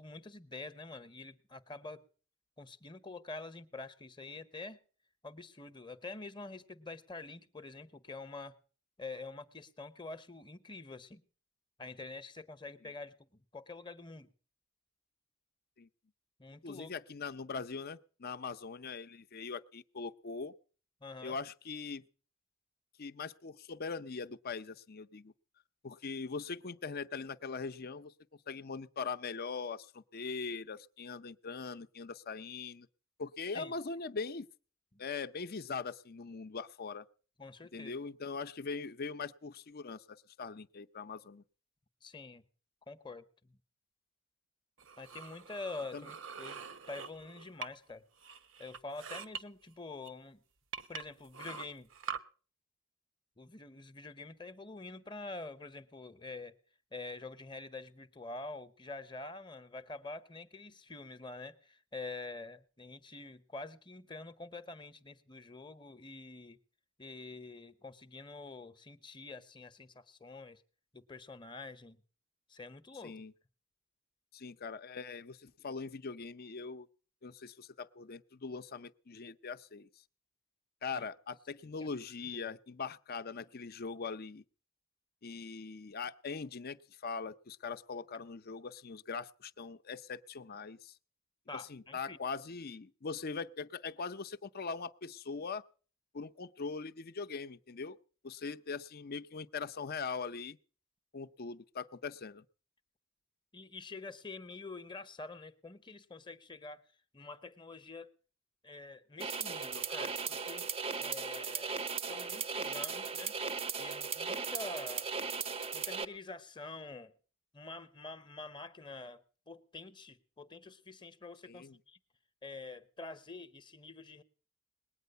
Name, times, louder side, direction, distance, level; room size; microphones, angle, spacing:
voice 1, 0.0-2.0 2.6-4.8 5.2-8.5 9.0-11.2 11.8-14.3 16.4-16.9 21.0-21.4 33.5-33.7 34.9-35.0 37.4-38.0 42.0-42.4 42.9-43.6 45.0-48.0 48.6-50.4 50.9-51.9 53.4-56.6 56.9-66.6 67.0-70.6 70.9-72.0 72.5-73.2 80.9-81.1 81.8-81.9 82.4-82.6 91.5-92.2 103.5-106.8 107.1-108.1 108.6-110.7 111.0-113.4 113.8-115.1 115.7-117.1 117.5-122.0 122.4-124.2, left 3 dB, 25° left, 0.8 m, -47 dB
voice 2, 16.6-20.5 21.2-22.1 23.0-25.3 25.8-32.9 33.2-34.5 35.0-37.1 37.7-41.4 45.9-46.0 73.0-73.3 74.3-76.9 77.2-79.9 80.8-84.4 85.2-90.9 91.5-95.6 96.1-98.0 98.2-100.6 101.1-102.4 121.5-121.8, left 4 dB, 50° left, 0.7 m, -41 dB
sound 1, 44.8-47.9 48.2-49.4 50.1-50.2 50.7-52.2, right 6 dB, 65° right, 0.9 m, -44 dB
sound 2, 109.2-116.0, right 5 dB, 30° right, 0.7 m, -37 dB
20.0 x 9.3 x 6.7 m
head